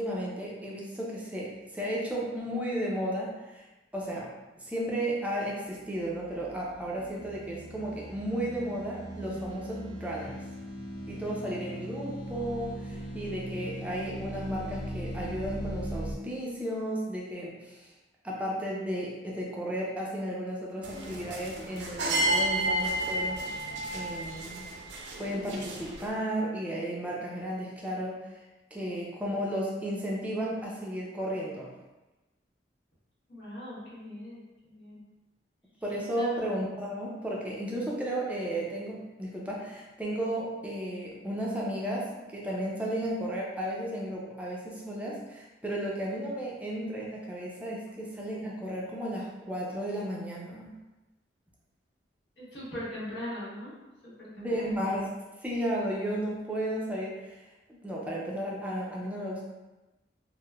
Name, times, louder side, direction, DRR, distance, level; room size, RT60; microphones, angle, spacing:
voice 1, 0.0-3.6 3.9-4.3 4.6-10.4 11.1-17.9 18.2-23.5 23.9-24.7 25.2-28.2 28.7-31.7 35.8-50.7 54.3-55.1 55.4-57.4 57.7-59.4, right 1 dB, 10° right, -4 dB, 0.4 m, -34 dB
sound 1, 6.3-16.1, equal, 55° left, 0.4 m, -39 dB
sound 2, 20.8-26.1, right 1 dB, 70° right, 0.4 m, -31 dB
voice 2, 33.3-35.0 36.1-36.4 52.4-53.7 54.0-54.7, equal, 80° left, -8 dB, 1.1 m, -40 dB
3.0 x 2.0 x 2.2 m, 1.1 s
head